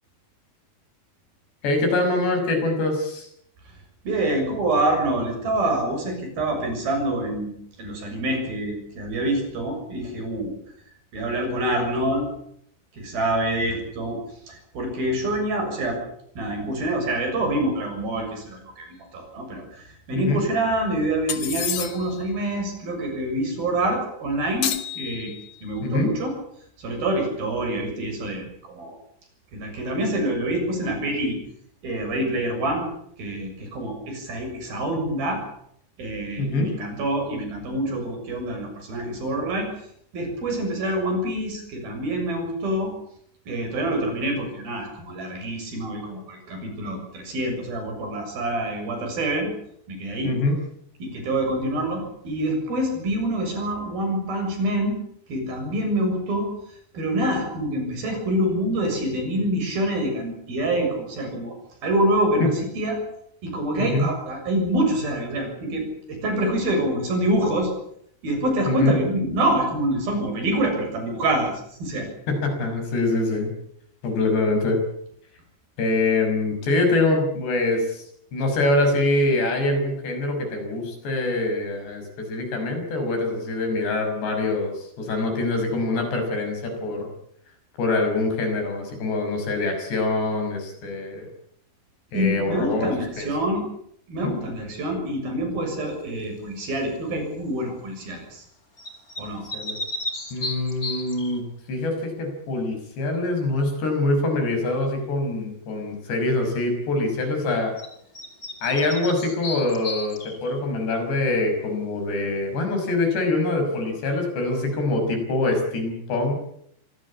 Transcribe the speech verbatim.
Hey, ¿qué tal, Manuel? ¿Qué cuentas? Bien, ¿cómo va Arnold? Estaba, vos sabés que estaba pensando en, en los animes que, que había visto y dije, uh, voy a hablar con Arnold, que sabe de esto, porque yo venía, o sea, nada, incursioné, o sea, de todos vimos Dragon Ball, que es lo que vimos todos, ¿no? Pero venía Ujú. incursionando y venía, venía viendo algunos animes, creo que, que vi Sword Art Online, eh, que me gustó Ujú. mucho, sobre todo la historia, ¿viste? Y eso de como, que, que también se lo, lo vi después en la peli eh, Ready Player One, que, que es como esa, esa onda, eh, y me Ujú. encantó, y me encantó mucho qué onda de los personajes de Sword Art Online. Después empecé a ver One Piece, que también me gustó, eh, todavía no lo terminé porque nada, es como larguísima, voy como por el capítulo trescientos, o sea, voy por la saga de Water seven, me quedé ahí, Ujú. y que tengo que continuarlo. Y después vi uno que se llama One Punch Man, que también me gustó, pero nada, como que empecé a descubrir un mundo de siete mil millones de cantidades, o sea, como algo nuevo que no existía, y como que hay, Ujú. hay muchos, o sea, porque está el prejuicio de como que son dibujos, y después te das cuenta que Ujú. no, es como, son como películas, pero están dibujadas. O sea, Sí, sí, sí, completamente. Eh, sí, te digo, pues, no sé ahora si hay algún género que te guste eh, específicamente o eres así de mirar varios, o sea, no tienes así como una preferencia por, por algún género, así como, no sé, de acción, este, eh, y me horror, gustan de suspenso. acción, me Ujú. gustan de acción, y también puede ser eh, policiales, creo que hay muy buenos policiales, ¿o no? Policiales. Mm, fíjate que policiales no estoy muy familiarizado así con, con series así policiales. O sea, hay algo así como te puedo recomendar de como de, bueno, sí, de hecho hay uno de policiales, pero es así como tipo steampunk.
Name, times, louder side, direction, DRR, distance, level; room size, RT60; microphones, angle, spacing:
voice 1, 1.6-3.3 20.1-20.4 25.8-26.1 36.4-36.7 50.2-50.6 62.4-62.5 63.8-64.1 68.7-68.9 72.3-73.5 74.0-74.8 75.8-78.0 78.3-87.1 87.8-91.3 92.1-92.9 93.2-93.3 94.2-94.3 99.2-99.8 100.3-107.7 108.6-116.3, left 2 dB, 80° left, 4 dB, 8.2 m, -24 dB
voice 2, 4.1-10.5 11.1-12.3 12.9-14.2 14.5-16.0 16.4-25.3 25.6-26.3 26.8-29.0 29.5-31.4 31.8-32.9 33.2-35.4 36.0-39.7 40.1-42.9 43.5-49.5 49.9-50.3 51.0-55.0 55.3-56.5 56.9-61.6 61.8-63.0 63.4-67.7 68.2-71.5 71.8-72.1 92.1-93.7 94.1-98.4 99.2-99.5, right 1 dB, 60° right, 4 dB, 8.7 m, -26 dB
sound 1, 21.3-22.2 24.6-25.7, left 9 dB, 55° left, 2.0 m, -30 dB
sound 2, 96.6-97.0 98.8-101.4 107.8-107.9 108.1-110.6, left 2 dB, 20° left, 3.7 m, -34 dB
26.0 x 17.5 x 8.7 m, 0.69 s
omnidirectional pair, 4.8 m